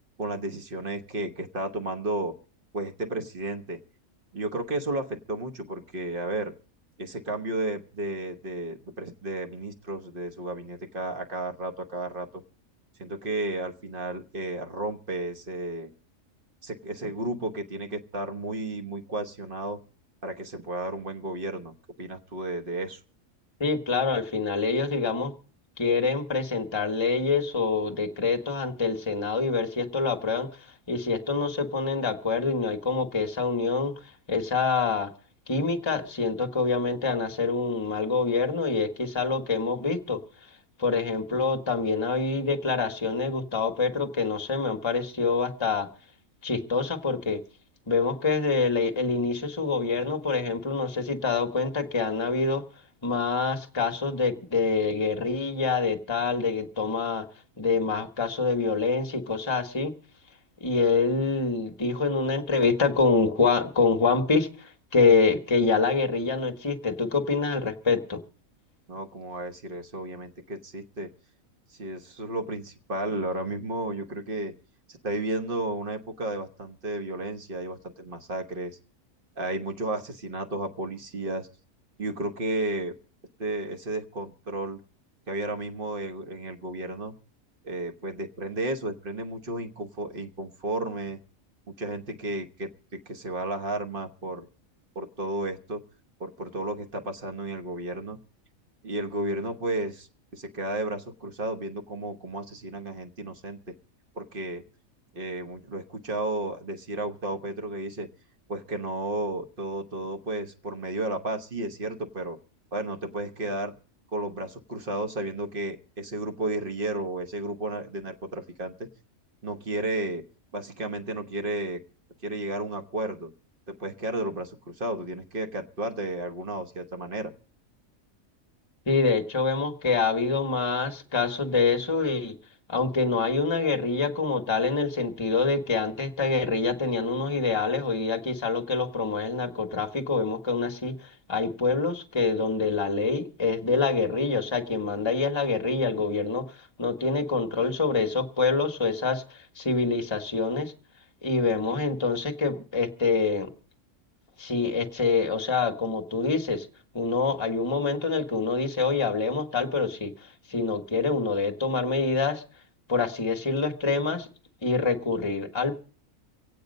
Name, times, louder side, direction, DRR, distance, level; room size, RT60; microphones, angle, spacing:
voice 1, 0.2-2.3 2.7-3.8 4.3-6.5 7.0-12.4 13.0-15.9 16.6-19.8 20.2-23.0 68.9-71.1 71.8-74.5 74.9-78.8 79.4-81.5 82.0-82.9 83.4-84.8 85.3-87.1 87.6-91.2 91.8-94.5 94.9-95.8 96.2-98.2 98.8-100.1 100.3-103.7 104.1-104.6 105.1-108.1 108.5-112.4 112.7-113.8 114.1-118.7 119.4-120.2 120.5-121.8 122.2-123.3 123.7-127.3, right 2 dB, 45° right, 6 dB, 1.2 m, -33 dB
voice 2, 23.6-25.3 25.8-30.5 30.9-33.9 34.3-35.1 35.5-40.2 40.8-45.9 46.4-47.4 47.9-52.6 53.0-57.3 57.6-59.9 60.6-64.5 64.9-68.2 128.9-132.3 132.7-146.5 146.8-150.7 151.2-153.5 154.4-156.7 156.9-162.4 162.9-164.3 164.6-165.8, left 4 dB, 20° left, 4 dB, 1.2 m, -26 dB
24.0 x 8.7 x 5.3 m, 0.41 s
omnidirectional pair, 1.4 m